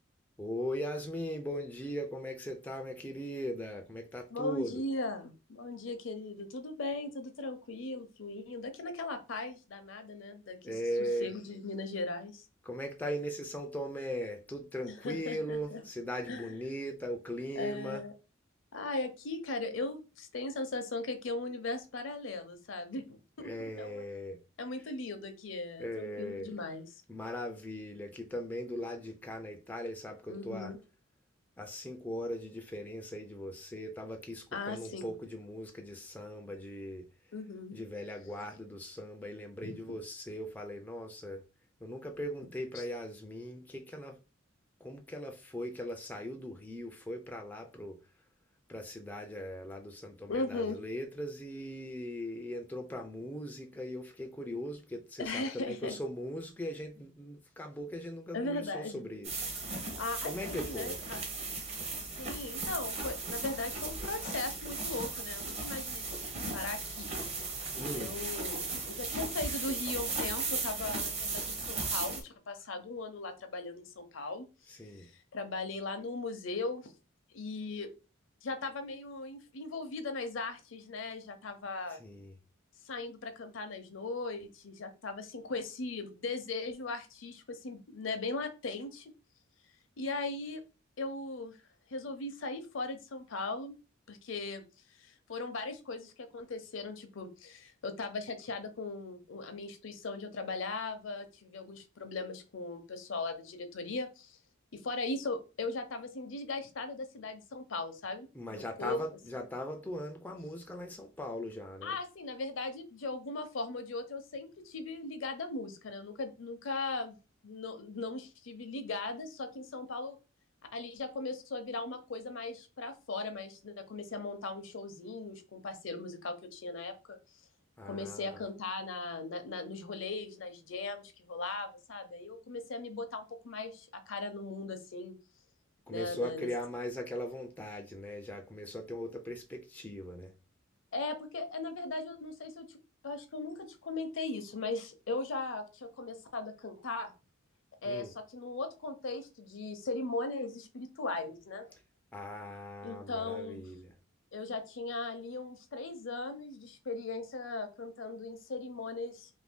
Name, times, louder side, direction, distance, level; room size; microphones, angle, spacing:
voice 1, 0.4-4.8 10.6-11.3 12.6-18.0 23.4-24.4 25.8-26.5 27.1-30.7 31.6-37.1 37.7-41.4 41.8-44.2 44.8-48.0 48.7-59.5 60.2-61.0 67.8-68.1 74.7-75.1 81.9-82.3 108.3-112.0 127.8-128.4 135.9-140.3 147.8-148.1 152.1-153.8, equal, 10° left, 0.3 m, -39 dB
voice 2, 4.3-10.6 11.2-12.4 14.8-15.8 16.3-16.5 17.6-18.1 18.7-23.0 23.4-24.0 24.6-26.9 30.3-30.8 34.5-35.1 37.3-37.8 39.6-39.7 42.7-42.8 50.3-50.8 55.2-56.0 58.3-59.0 60.0-61.3 62.2-67.1 67.9-74.5 74.9-76.9 77.3-77.9 78.4-82.0 82.9-89.1 90.0-90.6 91.0-91.6 91.9-93.7 94.1-94.6 95.0-104.4 104.7-109.0 109.3-109.4 111.8-117.2 117.4-120.2 120.7-127.2 127.8-135.1 135.9-136.5 140.9-142.7 143.0-147.1 147.8-151.7 152.8-153.6 154.3-159.3, left 3 dB, 65° left, 0.6 m, -38 dB
sound 1, 59.2-72.2, right 3 dB, 30° right, 0.7 m, -37 dB
2.6 x 2.6 x 3.5 m
head